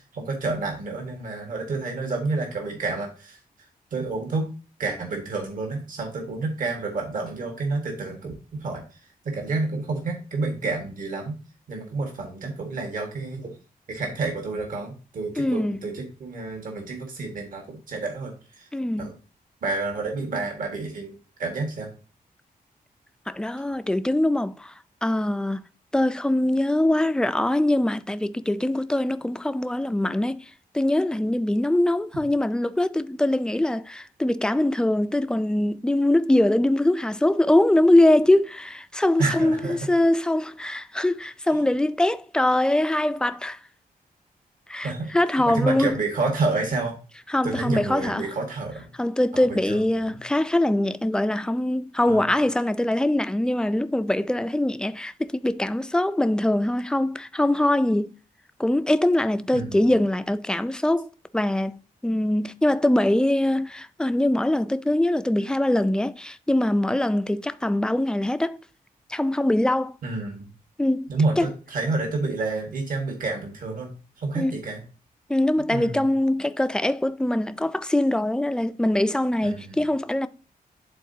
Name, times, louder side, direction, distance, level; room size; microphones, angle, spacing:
voice 1, 0.0-3.4 3.9-4.5 4.8-8.8 9.2-11.4 11.7-13.6 13.9-18.7 19.0-19.1 19.6-21.9 39.2-39.8 41.5-41.6 44.8-45.1 45.4-47.0 47.4-48.9 49.3-49.8 52.1-52.2 59.5-60.0 70.0-70.5 71.1-73.9 74.2-74.8 75.7-76.0 79.4-79.8, right 3 dB, 65° right, 1.6 m, -29 dB
voice 2, 15.4-15.8 18.7-19.2 23.3-24.7 25.0-25.6 25.9-30.4 30.7-43.6 44.7-46.0 47.3-48.3 49.0-58.1 58.6-61.1 61.3-61.8 62.0-68.6 69.1-70.0 70.8-71.1 71.4-71.5 74.4-74.5 75.3-80.3, left 1 dB, 5° left, 0.4 m, -23 dB
11.0 x 3.9 x 2.7 m
wide cardioid pair, 130°, 15 cm